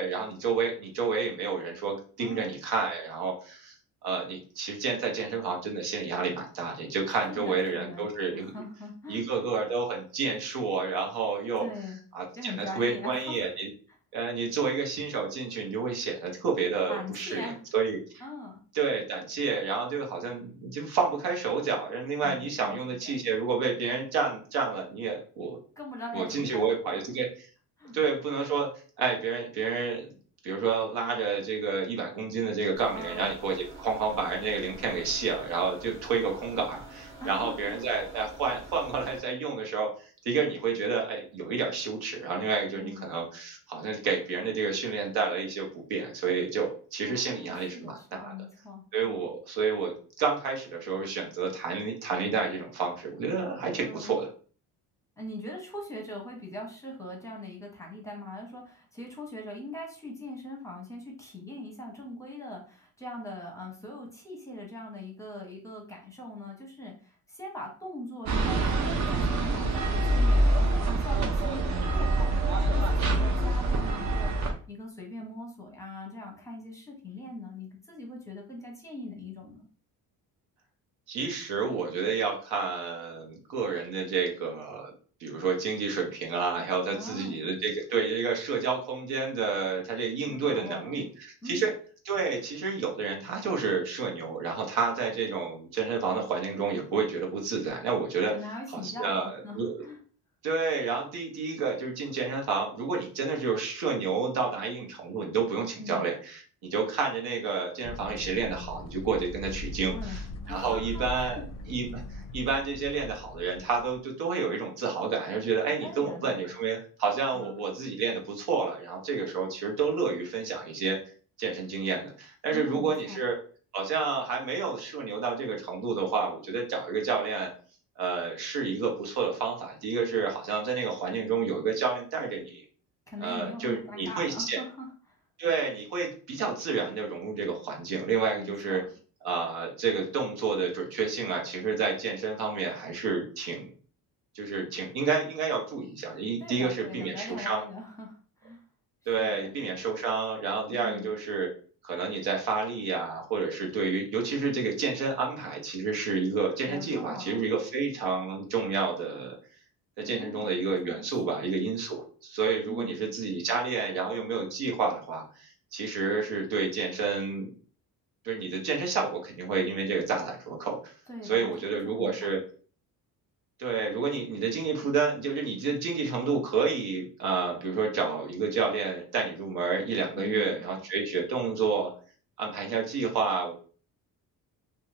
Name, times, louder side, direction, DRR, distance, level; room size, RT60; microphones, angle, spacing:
voice 1, 0.0-3.7 4.0-8.5 9.1-11.7 12.1-13.7 14.1-18.2 18.7-25.6 26.1-27.3 27.9-28.7 29.0-30.1 30.4-39.9 40.2-48.3 48.9-54.3 81.1-84.9 85.2-91.7 92.1-98.3 98.7-99.8 100.4-106.4 106.7-111.4 111.7-121.0 121.4-123.3 123.7-127.5 128.0-132.6 133.2-134.6 135.4-138.8 139.2-143.7 144.3-147.6 149.1-151.5 151.8-159.3 160.0-167.5 168.2-170.9 171.2-172.4 173.6-181.9 182.4-183.6, right 5 dB, 80° right, 2 dB, 0.9 m, -30 dB
voice 2, 7.1-9.3 11.6-12.0 12.4-13.5 16.9-17.6 18.2-18.6 22.2-22.8 23.0-23.1 25.8-27.0 27.8-28.0 32.9-33.3 37.2-37.7 42.8-43.1 47.0-49.3 53.8-54.2 55.2-70.4 70.7-71.6 71.9-79.7 86.9-87.4 90.3-91.1 91.4-91.7 98.3-100.0 105.8-106.0 109.8-110.2 110.4-111.4 115.8-116.5 117.3-117.6 122.5-123.2 133.1-135.1 138.4-138.8 146.4-148.6 149.2-149.8 150.7-151.1 156.7-157.5 160.0-160.5 160.8-161.4 162.7-163.0 171.1-172.4 180.1-180.6, left 1 dB, 10° left, 0 dB, 0.7 m, -41 dB
sound 1, 32.8-39.2, right 2 dB, 35° right, 1.0 m, -47 dB
sound 2, 68.3-74.5, right 2 dB, 50° right, 0.6 m, -25 dB
sound 3, 107.8-114.0, left 3 dB, 45° left, 0.4 m, -40 dB
2.6 x 2.3 x 3.1 m, 0.41 s
cardioid pair, 125°, 37 cm